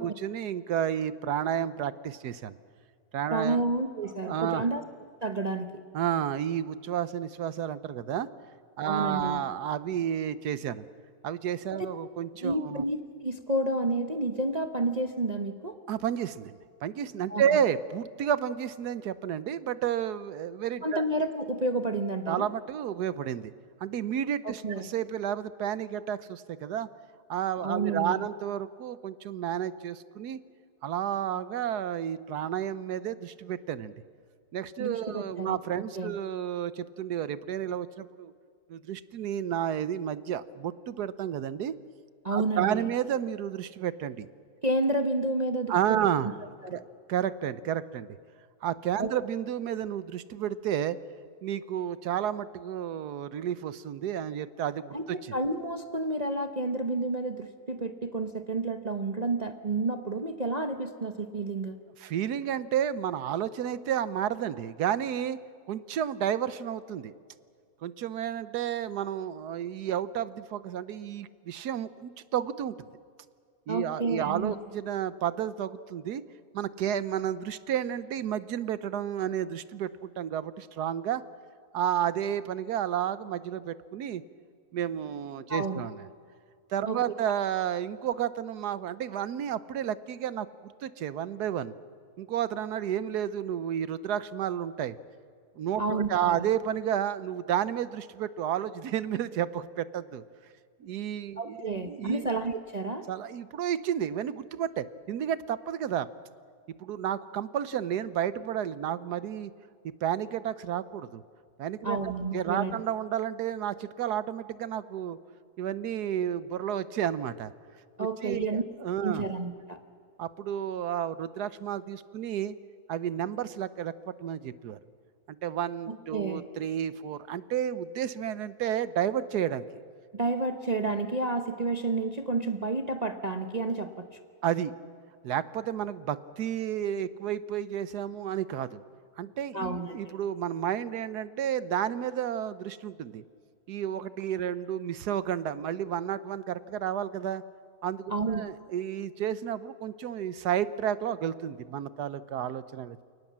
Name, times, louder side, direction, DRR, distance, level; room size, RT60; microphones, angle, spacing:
voice 1, 0.0-2.5 3.1-3.6 4.2-4.6 5.9-8.3 8.8-10.9 11.2-12.8 15.9-21.0 22.3-23.5 23.8-26.9 27.3-30.4 30.8-33.9 34.5-38.3 38.7-41.7 42.3-44.3 45.7-46.3 46.7-46.8 47.1-48.1 48.6-51.0 51.4-54.9 55.2-55.3 62.0-65.4 65.7-67.1 67.8-72.9 73.7-76.2 76.5-81.2 81.7-84.2 84.7-86.0 86.7-91.7 92.2-95.0 95.6-100.2 100.8-102.3 103.1-106.1 106.7-109.5 110.0-111.2 111.6-115.2 115.6-117.5 118.0-119.3 120.2-122.6 122.9-124.8 125.3-129.6 134.4-134.7 135.2-138.8 139.2-143.2 143.7-147.4 147.8-153.0, right 10 dB, 80° right, 15 dB, 1.4 m, -31 dB
voice 2, 3.3-4.8 5.2-5.7 8.8-9.4 11.7-11.9 12.4-15.7 17.3-17.4 20.8-22.5 24.4-24.9 27.6-28.3 34.8-35.6 36.0-36.2 42.2-42.9 44.6-46.1 46.6-46.8 49.0-49.1 54.9-55.0 55.3-61.8 73.7-74.6 85.5-85.8 86.9-87.0 95.8-96.5 101.4-103.0 111.8-112.7 118.0-118.6 119.0-119.8 125.9-126.4 130.1-134.1 139.5-140.2 148.1-148.5, right 2 dB, 30° right, 7 dB, 0.9 m, -30 dB
28.5 x 19.0 x 7.4 m, 2.2 s
omnidirectional pair, 1.7 m